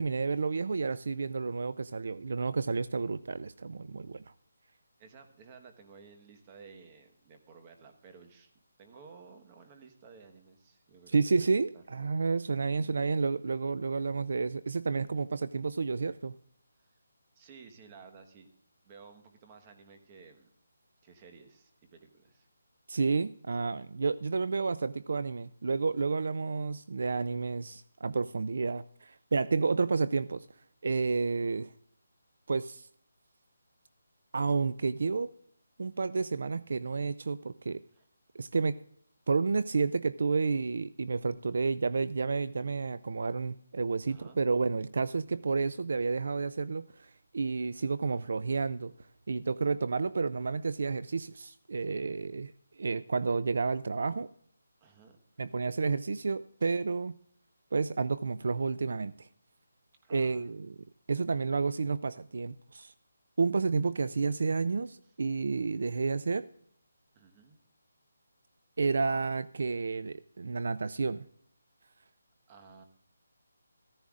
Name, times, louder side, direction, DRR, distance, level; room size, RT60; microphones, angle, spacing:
voice 1, 0.0-4.2 11.1-16.3 22.9-30.5 30.8-31.7 32.5-32.9 34.3-35.3 35.8-37.8 38.4-38.8 39.3-48.9 49.3-52.5 52.8-54.3 55.4-57.2 57.7-59.3 60.1-60.7 61.1-62.9 63.4-66.5 68.8-71.3, right 4 dB, 60° right, 17 dB, 0.4 m, -30 dB
voice 2, 5.0-8.5 8.8-11.8 16.9-17.0 17.3-18.5 18.8-20.5 21.0-22.5 37.9-38.0 44.1-44.4 54.8-55.1 56.6-56.8 60.0-60.5 67.1-67.6 72.5-72.8, right 5 dB, 20° right, 5 dB, 1.2 m, -54 dB
15.0 x 14.0 x 2.4 m, 0.64 s
hypercardioid pair, 170°, 0 cm